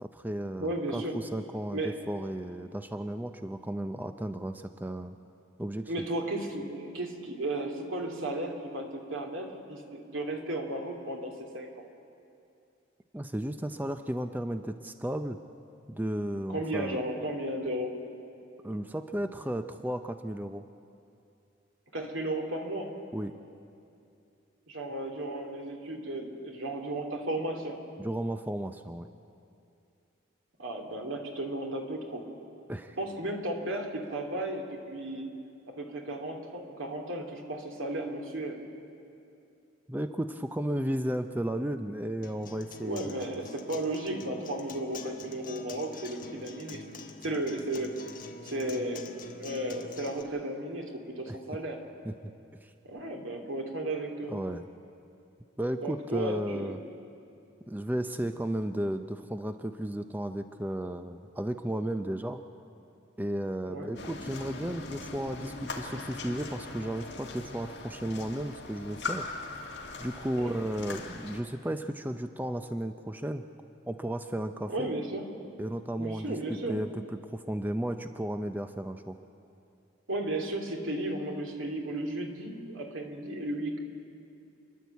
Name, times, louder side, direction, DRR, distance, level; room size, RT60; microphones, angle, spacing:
voice 1, 0.0-5.1 5.6-5.9 13.1-15.4 15.9-17.0 18.6-20.6 23.1-23.4 28.0-29.1 32.7-33.0 39.9-43.5 51.3-51.4 52.0-52.3 52.6-52.7 54.3-54.6 55.6-56.8 57.7-62.4 63.2-69.3 70.0-73.4 73.9-74.9 75.6-77.0 77.3-79.2, right 1 dB, 10° right, 8 dB, 0.5 m, -34 dB
voice 2, 0.6-1.2 1.7-2.0 5.9-11.7 16.5-17.9 21.9-22.9 24.7-27.8 30.6-32.2 33.0-35.3 35.7-38.6 42.8-46.8 47.2-47.9 48.4-51.8 52.8-54.3 55.8-56.7 63.7-63.9 70.4-70.5 74.6-75.3 76.0-76.8 80.1-83.8, right 1 dB, 85° right, 2 dB, 2.7 m, -34 dB
Acoustic guitar, 42.2-50.2, left 3 dB, 40° left, 1.3 m, -46 dB
sound 1, 63.9-71.4, left 3 dB, 60° left, 2.3 m, -40 dB
29.5 x 11.0 x 8.3 m, 2.7 s
head